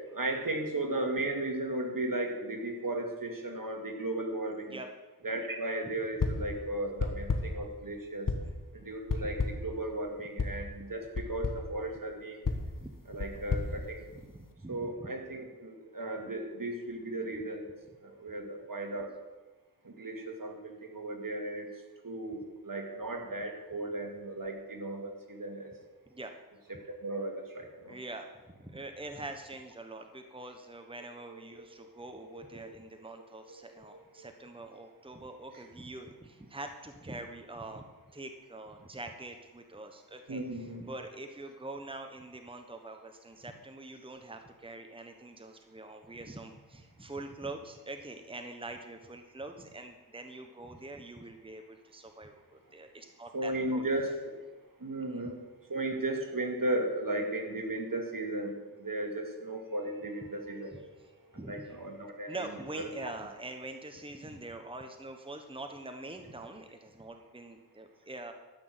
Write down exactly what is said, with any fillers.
I think so. The main reason would be like the deforestation or the global warming. Yep. That's why there is like uh, the melting of glaciers due to like the global warming, and just because the forests are being uh, like uh, cutting. So I think uh, th- these will be the reasons uh, where the why the glaciers are melting over there, and it's too like not that cold and like the normal season as Yeah. in September or August right now. Yeah, uh, it has changed a lot because uh, whenever we used to go over there in the month of Se- uh, September or October, okay, we u- had to carry a thick uh, jacket with us, okay. But Mm-hmm. if you go now in the month of August and September, you don't have to carry anything, just wear, wear some full clothes, okay, any lightweight full clothes, and then you go there, you will be able to survive over there. It's not So that in cold. just Mhm. mhm. So in just winter, like in the winter season, there's just snowfall in the winter season, like or not any No, when winter uh, season. in winter season there are snowfalls. Not in the main town. It has not been there. Yeah,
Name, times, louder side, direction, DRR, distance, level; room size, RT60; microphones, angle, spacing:
voice 1, 0.1-4.8 5.2-8.3 8.7-12.5 13.1-14.1 14.7-17.7 18.0-19.1 19.8-21.7 22.0-25.7 27.0-28.0 31.3-31.4 31.8-31.9 32.2-32.7 33.5-33.6 33.9-34.3 40.3-40.8 53.3-54.3 54.8-55.4 55.7-60.9 61.3-62.4 62.8-62.9, right 1 dB, 60° right, 2 dB, 2.2 m, -35 dB
sound 1, 6.2-6.6 7.0-7.6 8.3-8.6 9.1-9.7 10.4-10.6 11.1-11.7 12.4-14.5, left 4 dB, 55° left, 1.4 m, -33 dB
voice 2, 14.1-15.1 26.1-26.3 27.9-37.8 38.1-53.8 55.0-55.3 60.7-60.8 61.3-61.7 62.3-68.3, right 2 dB, 15° right, 5 dB, 1.1 m, -44 dB
13.5 x 6.2 x 7.9 m, 1.2 s
wide cardioid pair, 50°, 37 cm